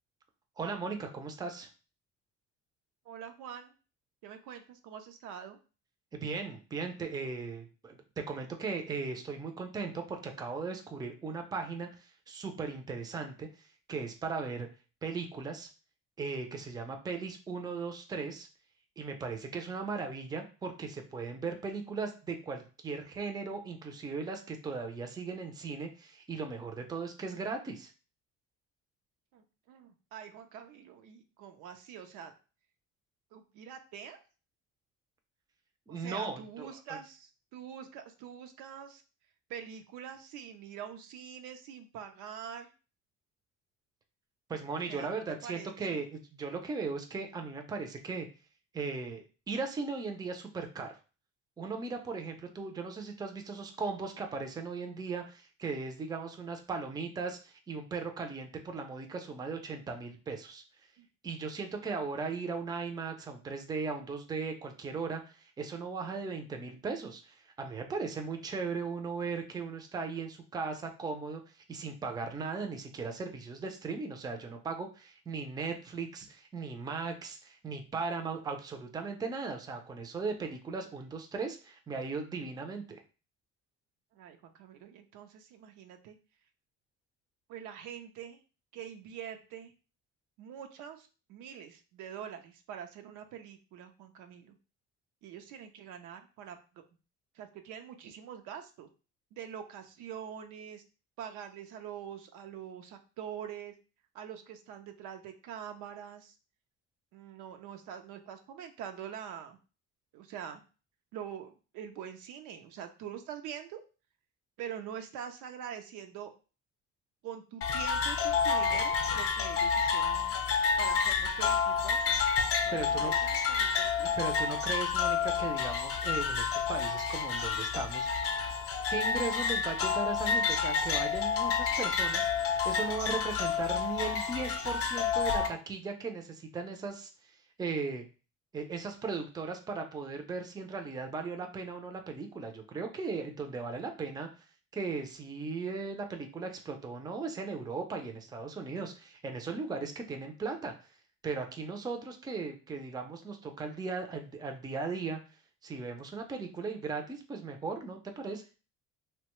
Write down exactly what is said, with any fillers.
Hola Mónica, ¿cómo estás? Hola Juan, ¿qué me cuentas? ¿Cómo has estado? Eh, Bien, bien, te, eh, te comento que eh, estoy muy contento porque acabo de descubrir una página súper interesante que es para ver películas eh, que se llama Pelis uno dos tres y me parece que es una maravilla porque se pueden ver películas de cualquier género, inclusive las que todavía siguen en cine y lo mejor de todo es que es gratis. Ay, Juan Camilo, ¿y cómo así? O sea, ¿tú pirateas? O sea, No, tú tú- buscas, tú buscas, tú buscas películas sin ir a un cine, sin pagar. Pues O Moni, yo la sea, ¿no te verdad siento parece? que eh, yo lo que veo es que a mí me parece que eh, ir a cine hoy en día es súper caro. Uno mira, por ejemplo, tú, yo no sé si tú has visto esos combos que aparecen hoy en día, que es, digamos, unas palomitas y un perro caliente por la módica suma de ochenta mil pesos. Y yo siento que ahora ir a un IMAX, a un tres D, a un dos D, cualquier hora, eso no baja de veinte mil pesos. A mí me parece muy chévere uno ver que uno está ahí en su casa cómodo y sin pagar nada, ni siquiera servicios de streaming. O sea, yo no pago ni Netflix, ni Max, ni Paramount, absolutamente nada. O sea, con eso de películas uno, dos, tres me ha ido divinamente. Ay, Juan Camilo, y entonces imagínate, pues la gente que invierte muchos miles de dólares para hacer una película, Juan Camilo. Y ellos tienen que ganar para, g- o sea, es que tienen muchísimos gastos de locaciones, pagarles a los, a los actores, a los que están detrás de cámaras. No, no estás, no estás fomentando la, o sea, lo, el buen cine. O sea, tú lo estás viendo, pero no estás agradeciendo con tu tiempo y con tu dinero lo que ellos hicieron para hacernos feliz un rato. ¿No Pero te tú no, parece, Juan Camilo? pero tú no crees, Mónica, que digamos eh, en estos países como en donde estamos, ¿qué ingresos les va a llegar a esa gente? O sea, que vayan muchas personas, eso no va a representar ni el diez por ciento de la taquilla que necesitan esas, eh, e- esas productoras para poder ver si en realidad valió la pena o no la película. Yo creo que donde vale la pena que si eh, la película explotó o no es en Europa y en Estados Unidos, en esos lugares que tienen plata. Pero aquí nosotros que, que digamos nos toca al día, al al día a día, si vemos una película y gratis, pues mejor, ¿no te parece?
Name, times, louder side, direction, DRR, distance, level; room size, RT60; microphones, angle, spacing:
voice 1, 0.6-1.7 6.1-14.7 15.0-15.7 16.2-18.5 19.0-27.9 35.9-37.0 44.5-48.3 48.7-50.9 51.6-60.6 61.2-83.0 122.7-123.1 124.0-128.3 128.9-132.3 132.6-137.1 137.6-138.0 138.5-144.3 144.7-150.9 151.2-155.2 155.6-158.4, right 4 dB, 15° right, 4 dB, 0.4 m, -37 dB
voice 2, 3.1-3.7 4.2-5.6 29.3-32.3 33.3-34.2 35.9-39.0 39.5-42.7 44.9-46.0 61.0-61.1 84.1-86.2 87.5-88.4 88.7-89.7 90.4-94.6 95.2-96.6 97.4-98.9 99.3-100.8 101.2-103.7 104.1-106.3 107.1-109.6 110.1-110.6 111.1-113.8 114.6-116.3 117.2-120.3 120.8-122.2 122.6-123.9, right 8 dB, 80° right, 6 dB, 0.6 m, -44 dB
sound 1, 117.6-135.5, left 6 dB, 50° left, 0.5 m, -29 dB
2.8 x 2.2 x 2.9 m, 0.34 s
cardioid pair, 110°, 30 cm